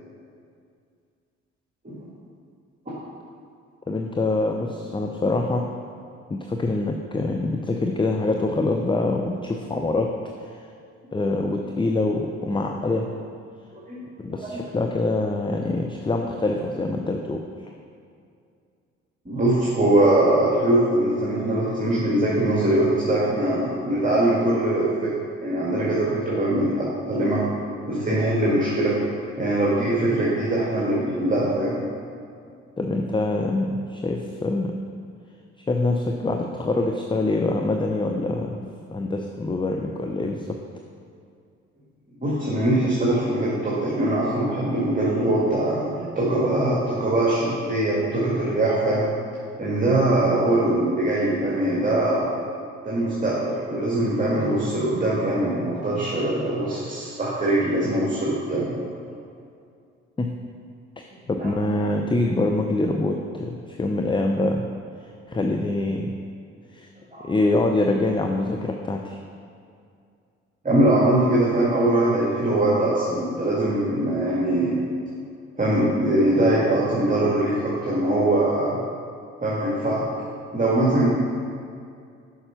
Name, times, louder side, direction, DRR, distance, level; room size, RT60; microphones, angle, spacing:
voice 1, 3.9-5.7 6.3-10.6 11.1-13.1 14.2-17.4 32.8-34.7 35.7-38.6 38.9-40.6 60.2-60.4 61.0-64.7 65.3-66.1 66.7-66.9 67.2-69.2, left 2 dB, 15° left, 3 dB, 0.6 m, -25 dB
voice 2, 19.3-25.1 25.4-27.4 27.9-28.9 29.4-31.8 42.2-49.1 49.6-52.3 52.8-58.7 61.4-61.5 67.1-67.3 70.6-74.8 75.6-78.8 79.4-80.0 80.5-81.1, right 1 dB, 25° right, -6 dB, 2.0 m, -22 dB
6.6 x 5.5 x 5.8 m, 2.4 s
hypercardioid pair, 45°, 34 cm